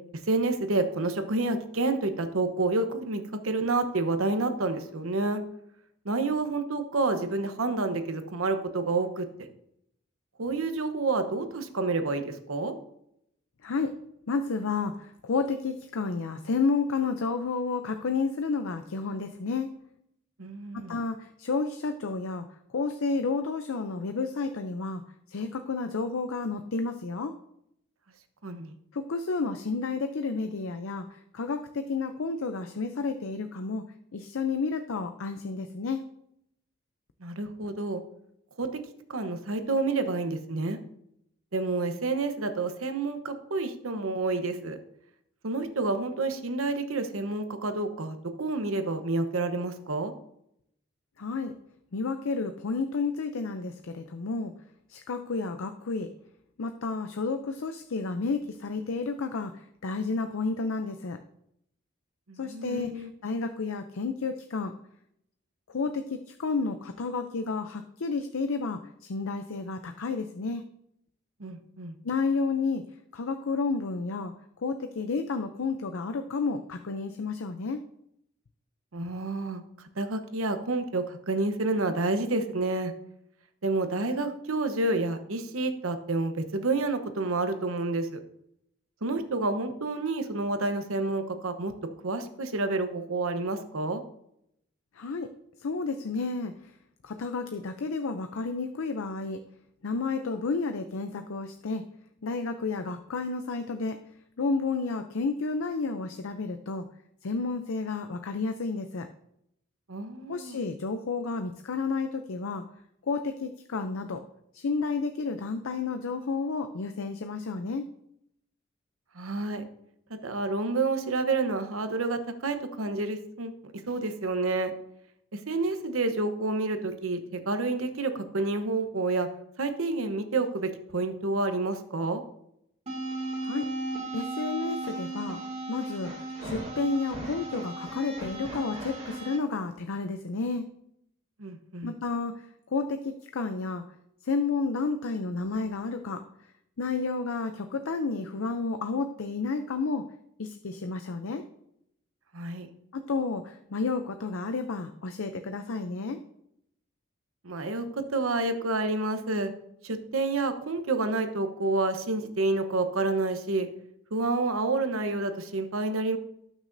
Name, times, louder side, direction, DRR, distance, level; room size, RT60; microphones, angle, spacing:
voice 1, 0.3-5.4 6.0-9.3 10.4-12.7 20.4-20.9 28.4-28.7 37.2-38.0 38.6-38.8 39.1-40.8 41.5-44.8 45.4-50.1 62.3-63.1 71.4-71.9 78.9-79.6 80.0-82.9 83.6-88.2 89.0-91.7 92.0-94.0 109.9-110.6 119.2-119.6 120.2-123.5 123.9-124.7 125.5-129.3 129.6-132.2 141.4-141.9 152.3-152.7 157.4-159.5 159.8-163.7 164.1-166.2, right 3 dB, 90° right, 7 dB, 1.0 m, -29 dB
voice 2, 13.6-13.9 14.3-19.7 20.7-25.0 25.3-27.3 28.9-33.8 34.1-36.0 51.2-51.5 51.9-54.5 54.9-56.1 56.6-61.2 62.4-64.7 65.7-70.6 72.0-72.8 73.1-77.8 94.9-95.3 95.6-96.7 97.0-99.4 99.8-101.9 102.2-104.0 104.4-106.9 107.2-109.1 110.3-112.6 113.1-114.2 114.5-117.8 133.4-133.7 134.1-135.4 135.7-140.7 141.8-142.4 142.7-143.8 144.2-146.2 146.8-150.0 150.4-151.4 152.9-156.2, left 4 dB, 85° left, 8 dB, 0.5 m, -31 dB
sound 1, 132.9-139.4, right 2 dB, 30° right, 2.3 m, -36 dB
18.0 x 6.2 x 2.6 m, 0.76 s
head